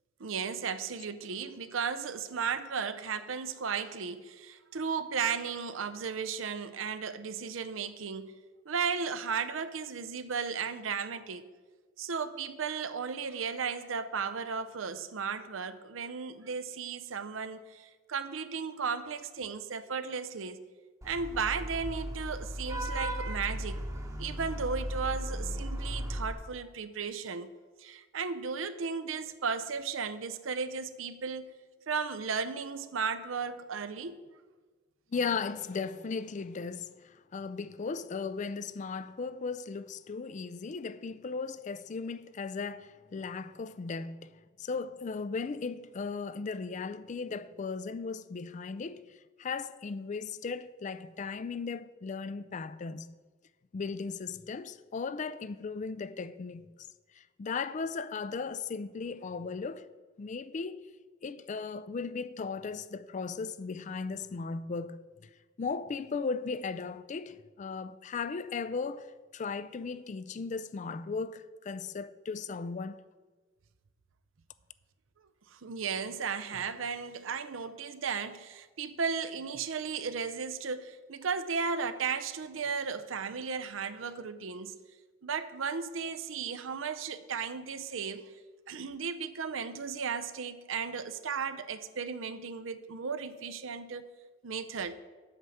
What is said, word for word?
Yes, absolutely. Because smart work happens quietly through planning, observation, and decision making, while hard work is visible and dramatic. So, people only realize the power of uh, smart work when they see someone completing complex things effortlessly, and by then it uh, seems like magic, even though it was simply thoughtful preparation. And do you think this perception discourages people from learning smart work early? Yeah, it's definitely does. Uh, because uh, when the smart work was looks too easy, the people was assume it as a lack of depth. So uh, when it uh, in the reality the person was behind it has invested like time in the learning patterns, building systems, or that improving the techniques. That was the other simply overlooked. Maybe it uh, will be taught as the process behind the smart work. More people would be adopted. Uh, have you ever tried to be teaching the smart work concept to someone? Yes, I have, and I noticed that people initially resist because they are attached to their familiar hard work routines. But once they see how much time they save, they become enthusiastic and start experimenting with more efficient method.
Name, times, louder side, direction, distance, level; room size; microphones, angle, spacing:
voice 1, 0.2-8.3 8.7-11.4 12.0-20.6 21.0-23.8 24.2-27.5 27.8-31.5 31.9-34.2 75.5-84.7 85.2-88.3 88.7-94.0 94.4-94.9, right 5 dB, 75° right, 0.6 m, -35 dB
Vehicle horn car horn honking / Traffic noise roadway noise, 21.0-26.3, equal, 15° right, 1.0 m, -36 dB
voice 2, 35.1-53.1 53.7-56.7 57.1-59.9 60.2-60.8 61.2-65.3 65.6-73.0, left 4 dB, 35° left, 0.4 m, -37 dB
8.1 x 5.6 x 7.7 m
head